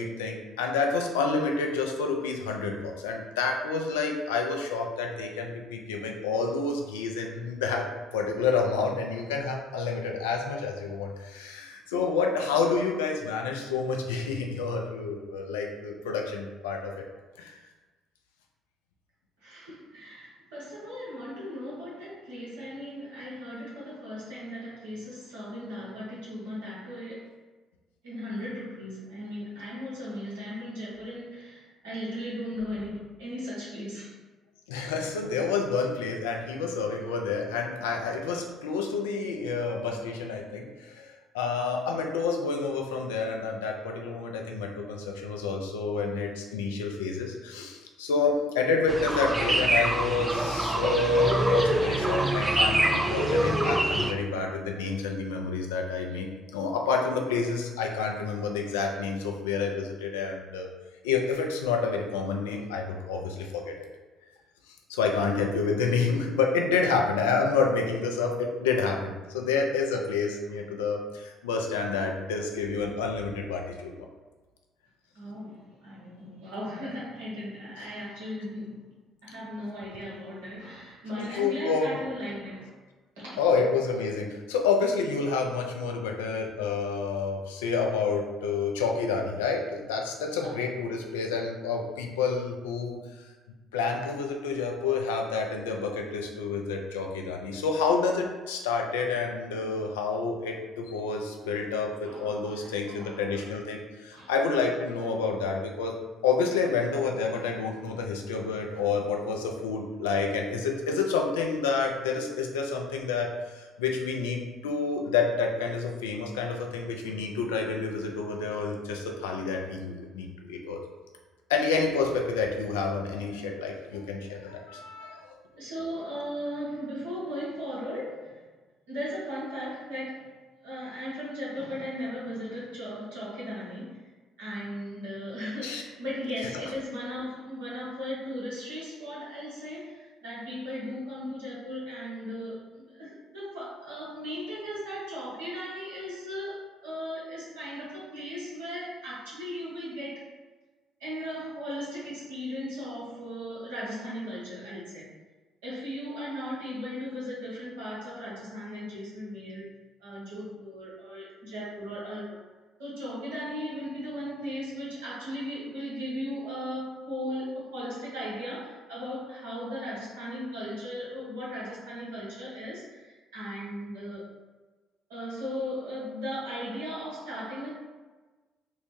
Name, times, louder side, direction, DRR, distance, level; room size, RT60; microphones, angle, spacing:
voice 1, 0.0-7.9 8.1-17.0 17.4-17.6 34.7-56.3 56.5-60.7 61.0-63.9 64.9-74.1 77.8-77.9 81.2-82.0 83.4-93.0 93.7-105.9 106.2-120.8 121.5-125.3 135.6-135.8 136.4-136.6, left 4 dB, 85° left, 2 dB, 0.3 m, -29 dB
voice 2, 19.4-27.4 28.0-34.2 75.1-78.8 79.2-82.8 83.2-83.4 90.4-90.6 102.0-103.4 104.1-104.3 125.5-128.4 128.9-134.1 134.4-150.3 151.0-155.1 155.6-159.7 160.0-162.4 162.8-174.3 175.1-177.7, equal, 80° right, -6 dB, 1.0 m, -37 dB
sound 1, 48.9-54.1, right 1 dB, 15° right, 0.3 m, -25 dB
3.5 x 2.0 x 3.1 m, 1.3 s
hypercardioid pair, 50°, 0 cm